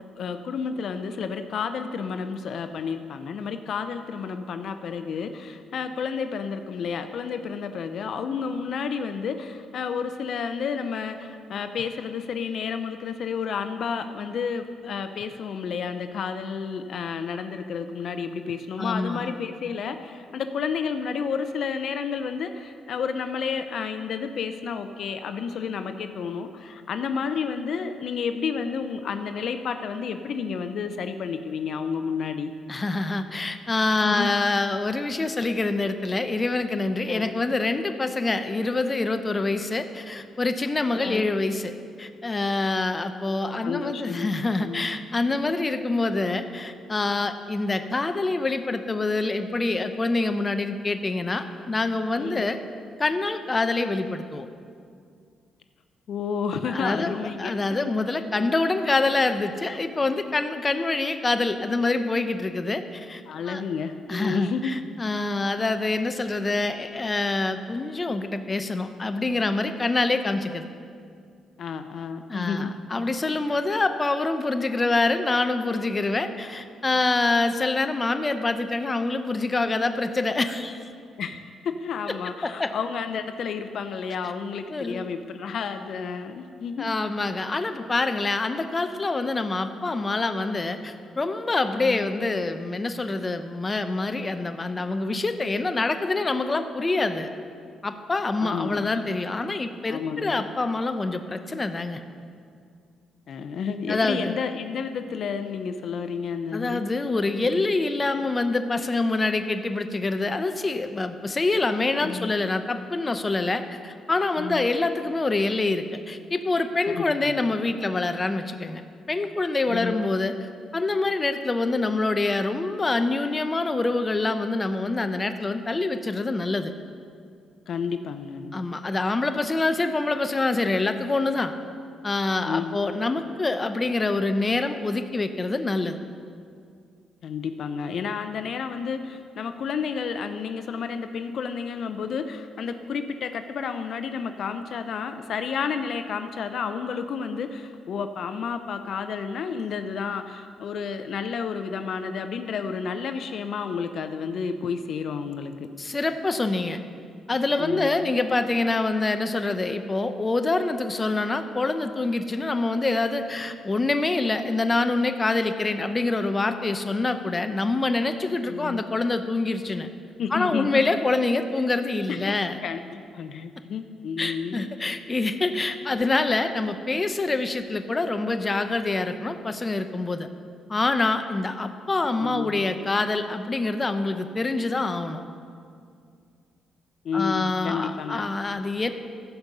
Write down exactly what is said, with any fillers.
அ குடும்பத்தில வந்து சில பேர் காதல் திருமணம் ச பண்ணியிருப்பாங்க. இந்த மாரி காதல் திருமணம் பண்ணா பிறகு, அ குழந்தை பிறந்திருக்கும் இல்லையா? குழந்தை பிறந்த பிறகு அவங்க முன்னாடி வந்து அ ஒரு சில வந்து நம்ம அ பேசுறது சரி, நேரம் ஒதுக்குறது சரி, ஒரு அன்பா வந்து அ பேசுவோம் இல்லையா? அந்த காதல் அ நடந்திருக்கிறதுக்கு முன்னாடி எப்படி பேசினோமோ, அது ஆமா. மாரி பேசையில, அந்த குழந்தைகள் முன்னாடி ஒரு சில நேரங்கள் வந்து அ ஒரு நம்மளே அ இந்த இது பேசினா ஓகே, அப்படின்னு சொல்லி நமக்கே தோணும். அந்த மாதிரி வந்து நீங்க எப்படி வந்து உங் அந்த நிலைப்பாட்ட வந்து எப்படி நீங்க வந்து சரி பண்ணிக்குவீங்க அவங்க முன்னாடி? ஆ ஒரு விஷயம் சொல்லிக்கிறேன் இந்த இடத்துல. இறைவனுக்கு நன்றி. அ, எனக்கு வந்து ரெண்டு பசங்க இருபது, இருபத்தி ஒன்று வயசு. ஒரு சின்ன மகள் அ ஏழு வயசு. அ அப்போ அந்த மாதிரி சந்தோஷங்க. ம். அந்த மாதிரி இருக்கும்போது, ஆ இந்த காதலை வெளிப்படுத்துவதில் எப்படி அஹ், குழந்தைங்க முன்னாடின்னு கேட்டீங்கன்னா, நாங்க வந்து ம். கண்ணால் காதலை வெளிப்படுத்துவோம். ஓ! அதாவது அருமைங்க. அதாவது முதல்ல கண்டவுடன் காதலா இருந்துச்சு. இப்ப வந்து கண் கண் வழியே காதல் அந்த மாதிரி போய்க்கிட்டு இருக்குது. அழகுங்க. ம். ஆ அதாவது என்ன சொல்றது? அ கொஞ்சம் உன்கிட்ட பேசணும் அப்படிங்கிற மாரி கண்ணாலேயே காமிச்சுக்கிறது. ஆ, ஆ. ஆ அப்படி சொல்லும்போது, அப்ப அவரும் புரிஞ்சுக்கிருவாரு, நானும் புரிஞ்சுக்கிருவேன். ஆ சில நேரம் மாமியார் பார்த்துட்டாங்கன்னா, அவங்களும் புரிஞ்சுக்குவாங்க. அதான் பிரச்சனை. ஆமா. அவங்க அந்த இடத்துல இருப்பாங்க இல்லையா? அவங்களுக்கு தெரியாம எப்புட்றா அது ஆமாங்க. ஆனா இப்ப பாருங்களேன், அந்த காலத்துல வந்து நம்ம அப்பா, அம்மாலாம் வந்து ரொம்ப அப்படியே ம். வந்து என்ன சொல்றது? ம மரி அந்த அந்த அவங்க விஷயத்த என்ன நடக்குதுன்னே நமக்கெல்லாம் புரியாது. அப்பா, அம்மா ஆமா. அவ்வளோதான் தெரியும். ஆனா இப்ப இருக்கிற ஆமாங்க. அப்பா, அம்மாலாம் கொஞ்சம் பிரச்சனை தாங்க. அ எப்படி அதாவது எந்த எந்த விதத்துல நீங்க சொல்ல வரீங்க அந்த இது? அதாவது ஒரு எல்லை இல்லாம வந்து பசங்க முன்னாடி கெட்டி பிடிச்சுக்கிறது. அது சி ப செய்யலாம். வேணான்னு ம். சொல்லல. நான் தப்புன்னு நான் சொல்லல. ஆனா வந்து ம். எல்லாத்துக்குமே ஒரு எல்லை இருக்கு. இப்போ ஒரு பெண் குழந்தை கண்டிப்பா. நம்ம வீட்ல வளர்றான்னு வச்சுக்கோங்க. பெண் குழந்தை ம். வளரும்போது, அந்த மாரி நேரத்துல வந்து நம்மளுடைய ரொம்ப அந்யோன்யமான உறவுகள்லாம் வந்து நம்ம வந்து அந்த நேரத்துல வந்து தள்ளி வச்சுடுறது நல்லது. கண்டிப்பாங்க. ஆமா. அது ஆம்பள பசங்களாலும் சரி, பொம்பள பசங்களாலும் சரி எல்லாத்துக்கும் ஒண்ணு தான். ஆ ம். அப்போ நமக்கு அப்படிங்கிற ஒரு நேரம் ஒதுக்கி வைக்கிறது நல்லது. கண்டிப்பாங்க. ஏன்னா, அந்த நேரம் வந்து நம்ம குழந்தைகள் அந் நீங்க சொன்ன மாரி அந்த பெண் குழந்தைங்கங்கும்போது, அந்த குறிப்பிட்ட கட்டுப்பாடு அவங்க முன்னாடி நம்ம காமிச்சா தான், சரியான நிலைய காமிச்சா தான் அவங்களுக்கும் வந்து, ஓ! அப்ப அம்மா, அப்பா காதல்னா இந்த இதுதான். ஒரு நல்ல ஒரு விதமானது அப்படின்ற ஒரு நல்ல விஷயமா அவங்களுக்கு அது வந்து போய் சேரும் அவங்களுக்கு. சிறப்பா சொன்னீங்க. அதுல வந்து ம். நீங்க பார்த்தீங்கன்னா வந்து என்ன சொல்றது, இப்போ உதாரணத்துக்கு சொல்லணும்னா, குழந்தை தூங்கிருச்சுன்னா நம்ம வந்து ஏதாவது ஒண்ணுமே இல்ல. இந்த "நான் உன்னை காதலிக்கிறேன்" அப்படிங்கிற ஒரு வார்த்தைய சொன்னா கூட, நம்ம நெனச்சுக்கிட்டு இருக்கோம் அந்த ம். குழந்தை தூங்கிருச்சுன்னு. ஆனா உண்மையிலே குழந்தைங்க தூங்குறது இல்ல. கண்டிப்பாங்க. ம். இது அதனால நம்ம பேசுற விஷயத்துல கூட ரொம்ப ஜாக்கிரதையா இருக்கணும், பசங்க இருக்கும்போது. ஆனா, இந்த அப்பா, அம்மாவுடைய ம். காதல் அப்படிங்கிறது அவங்களுக்கு தெரிஞ்சு தான் ஆவணும். ஆ ம். கண்டிப்பாங்க. அ அது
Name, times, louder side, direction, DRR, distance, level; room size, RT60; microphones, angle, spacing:
voice 1, 0.2-32.5 34.0-34.3 37.1-37.3 40.9-41.3 43.6-44.3 44.6-44.9 52.2-52.5 56.1-57.5 58.3-58.6 63.3-64.7 71.6-72.7 81.2-86.9 91.8-92.1 98.4-98.9 99.9-100.4 103.3-106.9 107.4-107.7 112.0-112.3 114.4-114.7 116.9-117.6 119.7-120.0 127.7-128.7 132.4-132.9 137.2-155.7 157.6-158.1 168.5-168.8 170.2-170.8 172.1-174.7 182.2-182.7 187.0-188.3, left 6 dB, 65° left, 8 dB, 0.6 m, -31 dB
voice 2, 18.8-19.3 32.7-41.7 42.0-52.6 53.0-54.5 56.7-63.6 64.1-70.7 72.3-80.9 82.4-82.7 84.7-85.0 86.8-97.3 97.8-102.0 103.9-104.4 106.5-118.8 119.1-120.3 120.7-126.7 128.5-131.5 132.0-136.0 155.8-156.8 157.3-169.9 170.3-172.6 174.2-180.3 180.7-185.2 187.1-188.9, left 3 dB, 25° left, 8 dB, 0.7 m, -26 dB
15.5 x 5.4 x 6.7 m, 2.3 s
cardioid pair, 90°, 0 cm